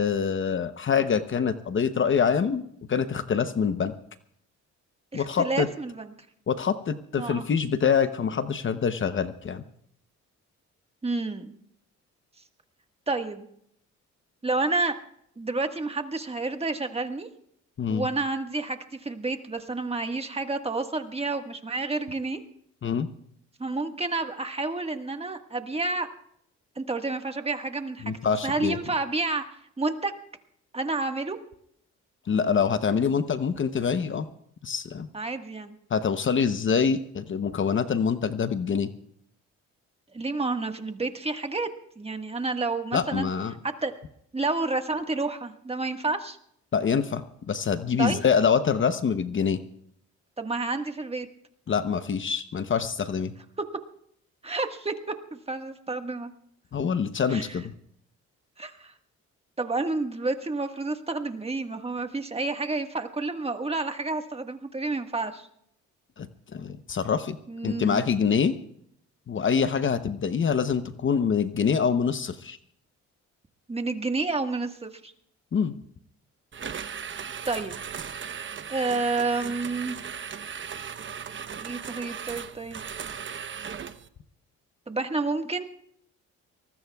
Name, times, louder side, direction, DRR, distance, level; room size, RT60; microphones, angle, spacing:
voice 1, 0.0-2.6 2.9-3.9 5.1-5.7 6.5-9.6 17.8-18.1 22.8-23.1 28.0-28.8 32.3-34.3 34.6-35.1 35.9-38.9 42.9-43.5 46.7-47.2 47.5-49.6 51.7-53.3 56.7-57.7 66.2-66.3 66.5-67.4 67.6-68.6 69.3-72.6 75.5-75.7, left 6 dB, 40° left, 11 dB, 0.8 m, -25 dB
voice 2, 5.1-6.1 7.2-7.4 11.0-11.5 13.1-13.4 14.4-14.9 15.4-17.3 17.9-22.4 23.6-26.1 26.8-28.1 28.4-29.4 29.8-30.1 30.7-31.4 35.1-35.7 40.1-41.7 42.0-43.3 43.6-43.9 44.3-46.4 48.0-48.2 50.4-51.3 54.4-56.3 57.3-57.6 58.6-58.9 59.6-65.5 67.5-68.0 73.7-75.1 77.4-77.8 78.7-80.0 81.6-82.8 84.9-85.6, right 3 dB, 20° right, 6 dB, 1.5 m, -30 dB
sound 1, 76.5-84.1, right 7 dB, 40° right, 0.9 m, -37 dB
23.5 x 20.0 x 2.3 m, 0.69 s
cardioid pair, 90°, 30 cm